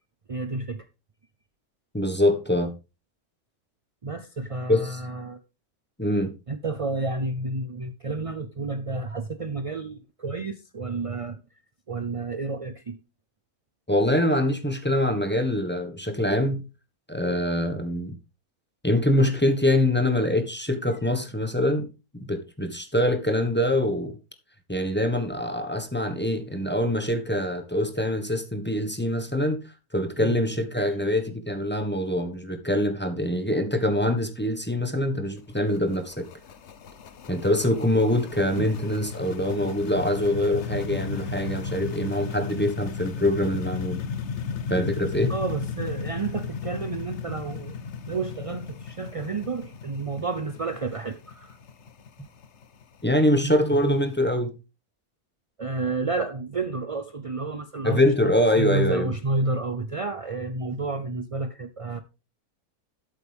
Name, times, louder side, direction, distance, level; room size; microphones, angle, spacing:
voice 1, 0.3-0.9 4.0-5.4 6.5-11.4 11.9-13.0 30.2-30.4 30.8-31.0 38.6-38.7 45.3-47.8 48.1-51.6 55.6-62.0, right 3 dB, 45° right, 0.4 m, -30 dB
voice 2, 1.9-2.7 4.7-5.0 6.0-6.3 13.9-16.6 17.1-18.1 18.8-21.9 22.1-24.1 24.7-29.6 29.9-36.2 37.3-44.0 44.7-45.4 53.0-54.5 57.8-59.2, left 1 dB, 5° left, 1.3 m, -24 dB
sound 1, 35.4-54.1, left 6 dB, 50° left, 1.1 m, -35 dB
11.5 x 8.3 x 3.5 m
omnidirectional pair, 1.6 m